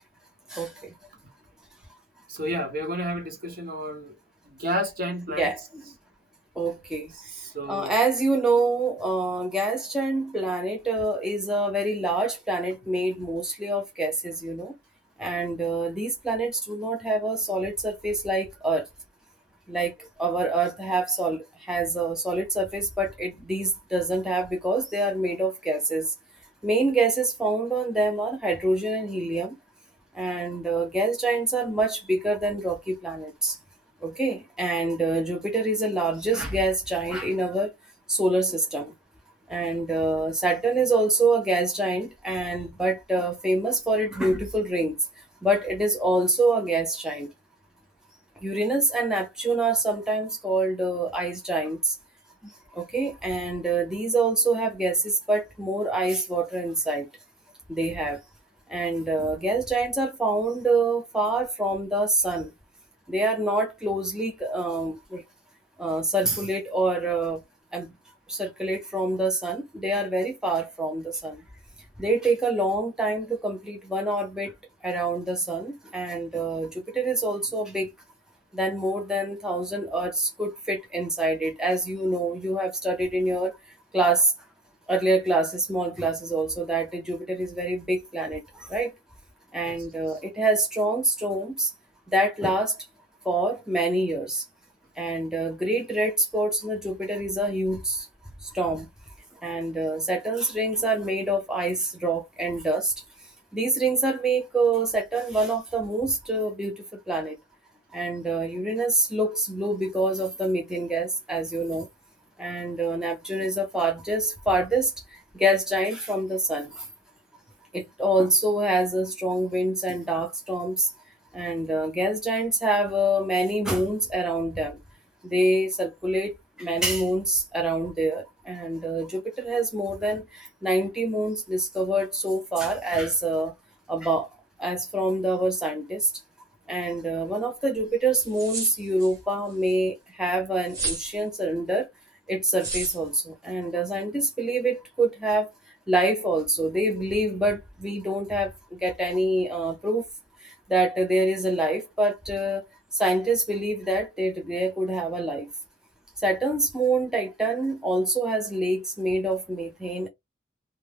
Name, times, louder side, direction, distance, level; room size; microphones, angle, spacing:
voice 1, 2.3-4.1 4.4-5.5 7.1-7.9 89.6-89.8, equal, 50° right, 1.0 m, -31 dB
voice 2, 6.6-7.1 7.7-14.7 15.2-18.8 19.7-19.9 20.2-21.4 21.7-26.1 26.6-29.5 30.2-33.5 34.0-37.7 38.1-38.9 39.5-45.0 45.4-47.3 48.4-51.9 52.8-57.0 57.7-58.2 58.7-62.5 63.1-65.2 65.8-67.4 67.7-67.9 68.3-71.4 72.0-74.5 74.8-77.9 78.5-83.5 83.9-84.3 84.9-88.4 88.7-88.9 89.5-91.7 92.1-92.7 93.3-94.4 95.0-98.0 98.5-98.9 99.4-102.9 103.5-106.7 107.1-107.3 107.9-111.8 112.4-114.9 115.3-116.7 117.7-120.9 121.3-124.8 125.2-126.3 126.6-130.2 130.6-133.5 133.9-134.3 134.6-136.0 136.7-141.9 142.3-145.4 145.9-148.5 148.8-150.0 150.7-152.6 153.0-155.5 156.2-160.1, right 2 dB, 5° right, 0.5 m, -26 dB
sound 1, 137.8-137.9 138.2-139.1 140.7-141.1 142.6-143.0, right 3 dB, 20° right, 1.0 m, -31 dB
2.5 x 2.3 x 3.3 m
head